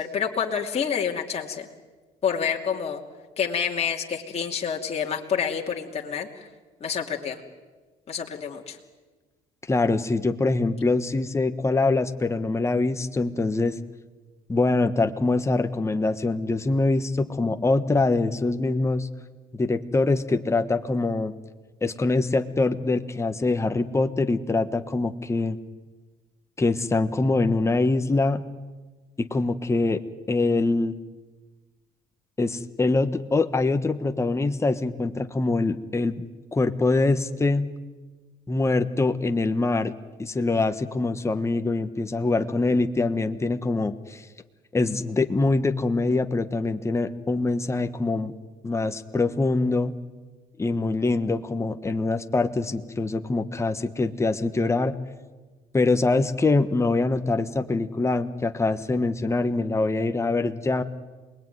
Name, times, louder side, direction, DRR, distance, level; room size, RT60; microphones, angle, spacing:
voice 1, 0.0-1.7 2.2-3.0 3.4-6.5 6.8-7.4 8.1-8.8, left 7 dB, 40° left, 0 dB, 2.7 m, -28 dB
voice 2, 9.7-13.8 14.5-19.1 19.5-21.3 21.8-25.6 26.6-28.4 29.2-30.0 30.3-30.9 32.4-36.2 36.5-37.7 38.5-39.9 40.2-44.2 44.7-48.3 48.6-49.9 50.6-54.9 55.7-60.8, left 3 dB, 15° left, 8 dB, 1.4 m, -24 dB
28.0 x 20.5 x 9.4 m, 1.3 s
cardioid pair, 110°, 17 cm